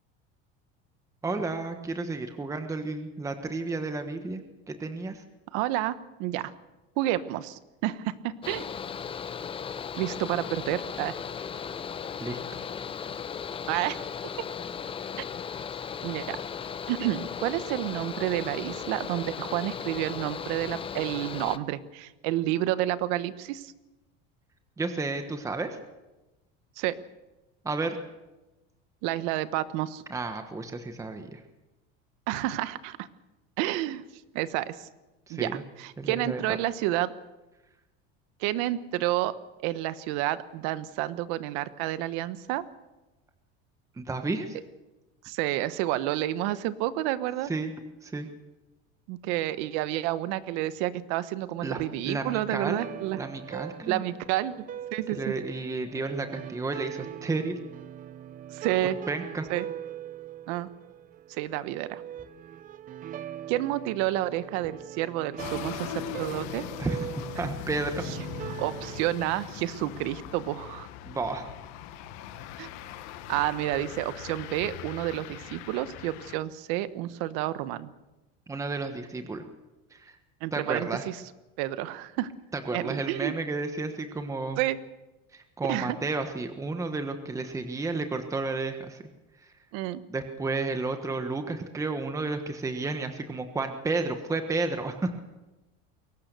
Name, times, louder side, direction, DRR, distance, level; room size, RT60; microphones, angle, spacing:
voice 1, 1.2-5.2 12.2-12.6 24.8-25.8 27.6-28.0 30.1-31.4 35.3-35.6 36.0-36.4 43.9-44.6 47.4-47.7 48.0-48.3 51.6-52.8 53.1-54.0 55.1-57.6 59.1-59.5 66.8-67.0 67.4-68.1 71.0-71.5 78.5-79.5 79.9-80.2 80.5-81.0 82.5-84.6 85.3-89.0 89.3-89.5 90.1-95.2, right 3 dB, 10° right, 7 dB, 1.2 m, -32 dB
voice 2, 5.5-6.5 7.0-8.7 9.9-11.2 13.7-14.0 15.2-15.3 16.0-16.4 16.9-23.7 26.8-27.0 29.0-30.0 32.3-33.1 33.6-34.0 34.3-34.9 35.3-37.1 38.4-39.3 39.6-42.6 45.2-47.5 49.1-53.2 53.9-54.6 54.9-55.3 58.5-59.0 59.5-59.6 60.5-60.7 61.3-62.0 63.5-66.7 68.6-70.9 72.6-72.7 73.3-77.9 80.4-80.9 81.6-82.3 82.7-83.3 84.6-84.8 85.7-86.0 89.7-90.0, right 14 dB, 70° right, 14 dB, 1.2 m, -30 dB
Mechanical fan, 8.4-21.6, left 7 dB, 20° left, 0.6 m, -36 dB
sound 1, 51.7-69.1, right 10 dB, 30° right, 0.6 m, -42 dB
sound 2, 65.4-76.4, left 11 dB, 65° left, 1.6 m, -40 dB
22.5 x 18.5 x 6.8 m, 1.1 s
cardioid pair, 145°, 29 cm